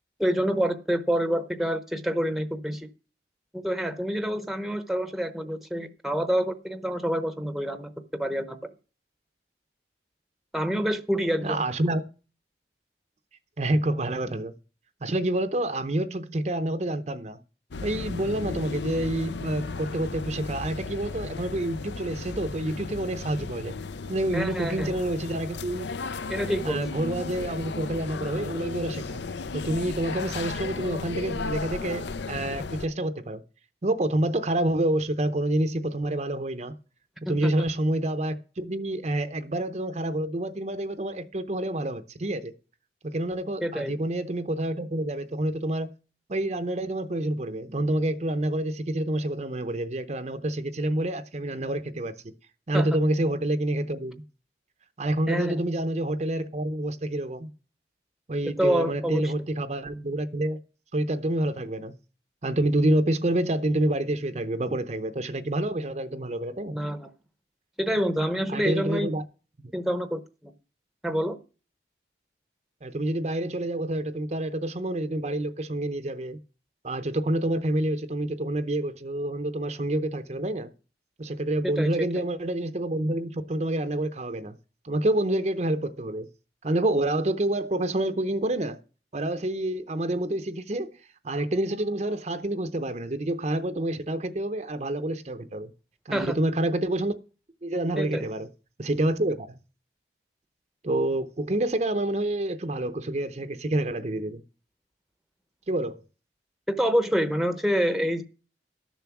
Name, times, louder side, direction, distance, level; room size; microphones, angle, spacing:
voice 1, 0.2-2.9 3.5-8.6 10.5-11.6 24.3-25.0 26.3-26.8 37.3-37.5 43.6-43.9 52.7-52.9 55.3-55.5 58.6-59.3 66.7-67.1 67.8-69.1 69.7-70.5 71.0-71.4 81.6-81.9 82.2-82.3 96.1-96.4 98.0-98.2 106.7-108.2, equal, ahead, 0.8 m, -27 dB
voice 2, 11.4-12.0 13.6-14.5 15.0-17.4 17.8-23.8 24.1-25.9 26.6-29.2 29.5-33.4 33.8-36.7 37.3-42.5 43.0-45.9 46.3-52.3 52.7-54.2 55.0-57.5 58.3-60.6 60.9-61.9 62.4-66.8 68.5-69.2 72.8-76.4 76.8-80.7 81.2-84.6 84.8-86.3 86.6-88.8 89.1-91.0 91.2-95.7 96.1-97.1 97.6-98.5 98.8-99.5 100.8-104.4 105.7-106.0, right 1 dB, 40° right, 0.7 m, -28 dB
sound 1, 17.7-32.9, left 4 dB, 75° left, 0.6 m, -35 dB
12.5 x 7.0 x 6.0 m
head